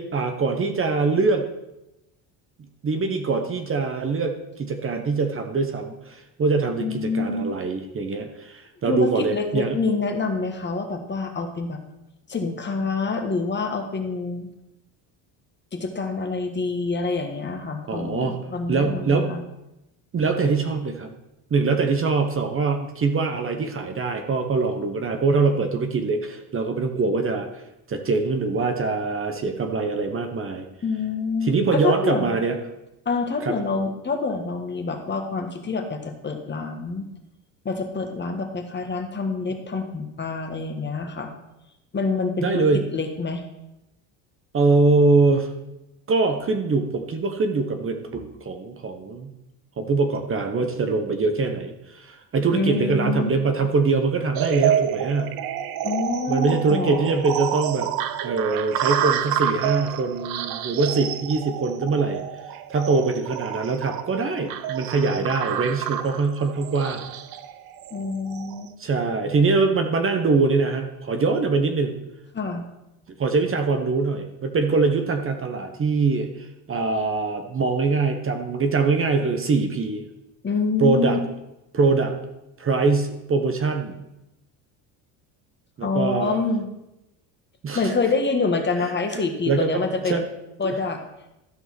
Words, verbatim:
ก่อนที่จะเลือกดีไม่ดีก่อนที่จะเลือกกิจการที่จะทำด้วยซ้ำว่าจะทำเป็นกิจการอะไรอย่างเงี้ยเราดูก่อนเลยอย่างมีแนะนำไหมคะว่าแบบว่าเอาเป็นแบบสินค้าหรือว่าเอาเป็นกิจการอะไรดีอะไรอย่างเงี้ยค่ะอ๋อแล้วแล้วแล้วแต่ที่ชอบเลยครับหนึ่งแล้วแต่ที่ชอบสองก็คิดว่าอะไรที่ขายได้ก็ก็ลองดูก็ได้เพราะถ้าเราเปิดธุรกิจเล็กเราก็ไม่ต้องกลัวว่าจะจะเจ๊งหรือว่าจะเสียกำไรอะไรมากมายทีนี้พอย้อนกลับมาเนี่ยถ้าเกิดเราถ้าเกิดเรามีแบบว่าความคิดที่แบบอยากจะเปิดร้านอยากจะเปิดร้านแบบคล้ายๆร้านทำเล็บทำขนตาอะไรอย่างเงี้ยค่ะมันมันเป็นธุรกิจเล็กไหมเออก็ขึ้นอยู่ผมคิดว่าขึ้นอยู่กับเงินทุนของของของผู้ประกอบการว่าจะลงไปเยอะแค่ไหนไอ้ธุรกิจในร้านทำเล็บมาทำคนเดียวมันก็ทำได้แล้วถูกไหมมันไม่ใช่ธุรกิจที่จำเป็นจะต้องแบบเออใช้คนสักสี่ห้าคนหรือว่าสิบยี่สิบคนจะเมื่อไหร่ถ้าโตไปถึงขนาดนั้นแล้วทำก็ได้มันขยายได้เรนจ์มันก็ค่อนข้างกว้างใช่ทีนี้มันมานั่งดูนี่นะขอย้อนไปนิดนึงขอใช้วิชาความรู้หน่อยมันเป็นกลยุทธ์ทางการตลาดที่มองง่ายๆจำจำง่ายๆคือ สี่ พี product product price promotion แล้วก็เหมือนเคยได้ยินอยู่เหมือนกันนะคะ สี่ พี ตัวนี้มันจะเป็น product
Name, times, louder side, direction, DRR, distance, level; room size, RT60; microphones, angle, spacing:
voice 1, 0.0-1.5 2.8-9.8 17.9-18.4 18.7-19.4 20.1-21.1 21.5-27.6 27.9-30.7 31.4-32.6 33.4-33.6 42.4-42.9 44.5-45.5 46.1-49.3 49.8-55.4 56.3-57.9 58.2-67.1 68.8-72.0 73.2-80.0 80.8-81.2 81.7-82.1 82.6-84.0 85.8-86.4 87.6-87.9 88.8-90.2 90.6-90.8, right 4 dB, 30° right, 6 dB, 1.0 m, -23 dB
voice 2, 6.8-7.4 8.8-11.8 12.3-14.5 15.7-19.4 30.8-32.4 33.0-37.1 37.6-41.3 41.9-43.4 52.5-53.3 55.8-57.1 67.9-68.7 72.3-72.7 80.4-81.2 85.8-86.7 87.7-90.2 90.6-91.0, left 4 dB, 25° left, 5 dB, 1.5 m, -26 dB
sound 1, 54.4-68.6, right 10 dB, 55° right, 0.8 m, -29 dB
13.0 x 5.3 x 6.1 m, 0.92 s
cardioid pair, 105°, 42 cm